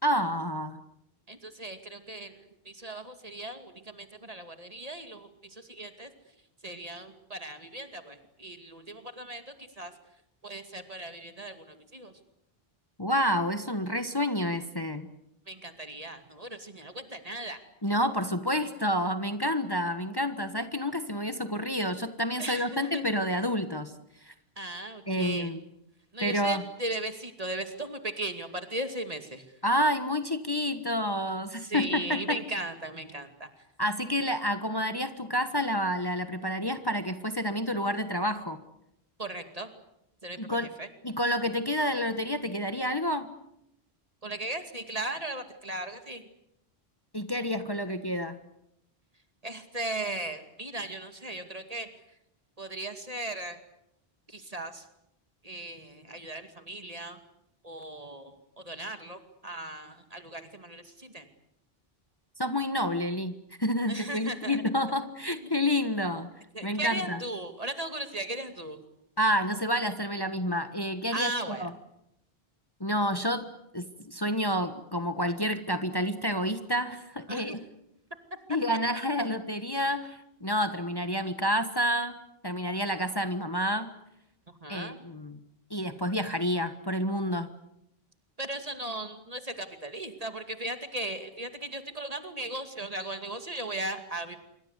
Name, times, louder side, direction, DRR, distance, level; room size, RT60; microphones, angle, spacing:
voice 1, 0.0-0.8 13.0-15.1 17.8-23.9 24.2-24.3 25.1-25.6 26.2-26.6 29.6-32.4 33.8-38.6 40.5-40.7 41.0-43.3 47.1-48.4 62.4-66.3 66.6-67.2 69.2-71.7 72.8-73.5 73.7-77.6 78.5-82.1 82.4-83.9 84.7-85.4 85.7-87.5, equal, 20° left, 9 dB, 1.4 m, -29 dB
voice 2, 1.3-6.1 6.6-9.9 10.4-12.2 15.5-17.6 22.4-23.0 24.6-25.5 26.1-29.6 31.6-33.7 39.2-39.7 40.2-40.9 44.2-46.3 49.4-51.9 52.6-53.6 54.3-54.9 55.4-57.2 57.6-61.3 63.9-64.6 65.4-65.5 66.5-68.8 71.1-71.7 77.3-77.6 78.3-78.6 79.2-79.3 84.5-85.0 88.4-94.6, right 1 dB, 35° right, 7 dB, 2.5 m, -37 dB
26.5 x 24.5 x 8.3 m, 0.81 s
omnidirectional pair, 1.1 m